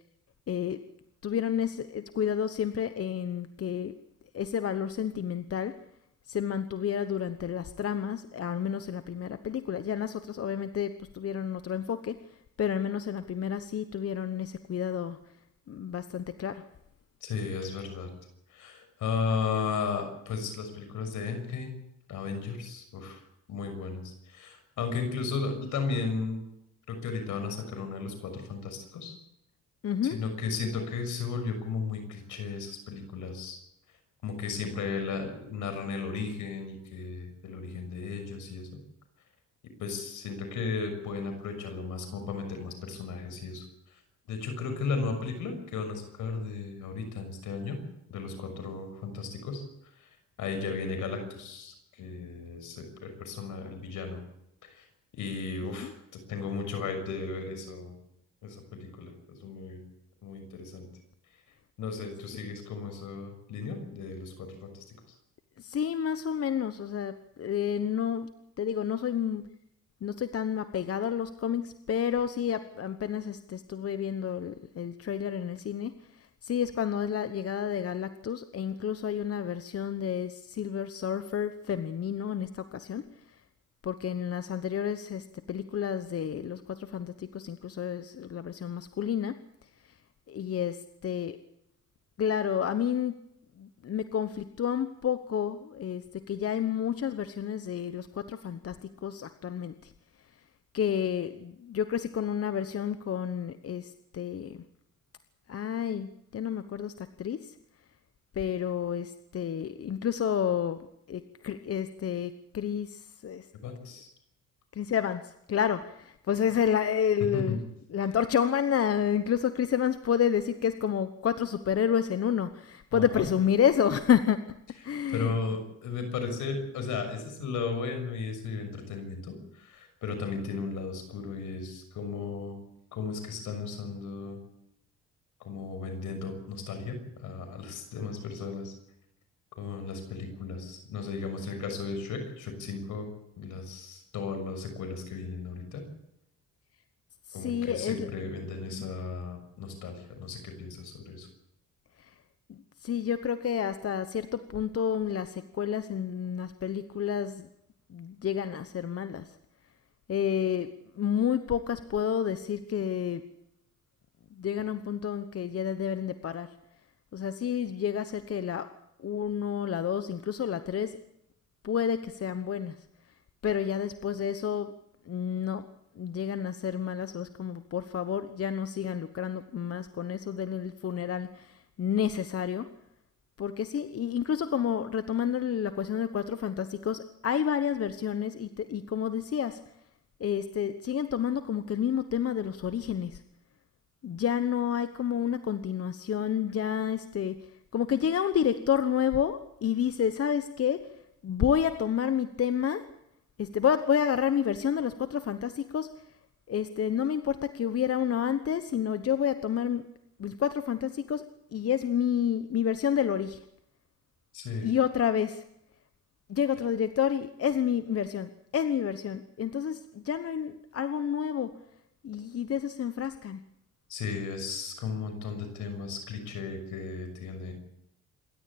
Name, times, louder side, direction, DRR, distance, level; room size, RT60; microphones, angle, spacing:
voice 1, 0.5-0.8 1.2-3.9 4.3-5.8 6.3-12.2 12.6-15.2 15.7-16.6 29.8-30.2 55.8-55.9 65.6-68.3 68.6-69.4 70.0-83.1 83.8-89.4 90.3-91.4 92.2-93.2 93.6-99.9 100.7-104.6 105.5-107.5 108.3-110.8 111.1-113.5 114.7-117.6 117.9-124.4 124.8-125.3 147.3-148.1 148.7-148.9 152.0-152.1 152.5-157.5 157.9-159.3 160.1-160.7 161.0-163.2 164.3-166.5 167.1-168.7 169.0-171.0 171.6-172.8 173.4-174.7 175.1-175.7 176.0-182.7 183.4-189.6 190.2-193.2 194.0-201.0 201.2-202.9 203.4-205.9 206.5-209.9 210.2-211.3 211.5-213.4 214.6-215.4 216.3-221.5 222.0-223.4, left 9 dB, 50° left, 11 dB, 1.2 m, -30 dB
voice 2, 17.2-18.1 18.5-21.7 22.1-23.2 23.5-26.4 26.9-29.1 30.0-33.6 34.2-38.7 39.8-43.6 44.3-47.8 48.1-49.6 50.0-50.1 50.4-54.2 54.7-54.8 55.1-55.9 56.3-57.9 58.4-59.8 60.2-60.9 61.8-65.0 113.6-114.1 117.3-117.6 122.9-123.2 125.1-132.6 132.9-134.4 135.4-138.7 139.6-143.1 143.4-145.8 147.3-151.3 214.3-214.7 223.9-227.5, left 5 dB, 80° left, 6 dB, 6.5 m, -35 dB
27.5 x 12.5 x 8.7 m, 0.79 s
cardioid pair, 90°, 30 cm